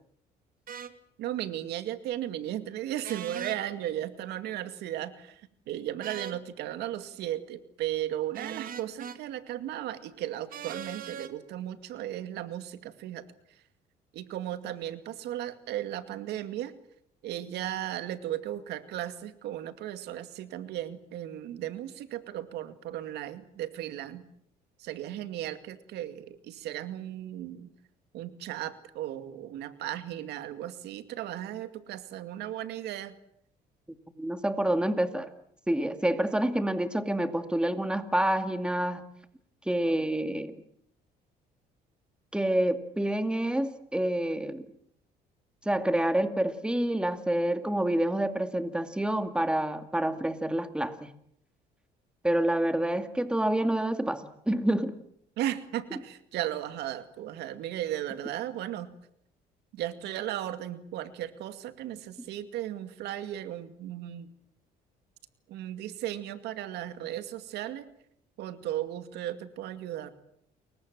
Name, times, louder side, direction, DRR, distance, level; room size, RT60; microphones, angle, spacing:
sound 1, 0.7-0.9 3.0-3.6 6.0-6.4 8.3-9.2 10.5-11.3, right 8 dB, 60° right, 2.3 m, -40 dB
voice 1, 1.2-13.2 14.1-16.7 17.2-24.2 24.8-27.7 28.1-33.2 55.4-58.9 59.7-64.3 65.5-67.9 68.4-70.1, right 12 dB, 80° right, 10 dB, 2.3 m, -36 dB
voice 2, 34.2-35.3 35.7-39.0 39.7-40.5 42.3-44.7 45.7-51.1 52.2-55.0, right 1 dB, 5° right, 8 dB, 2.3 m, -28 dB
29.5 x 23.0 x 7.6 m, 0.70 s
cardioid pair, 110°, 17 cm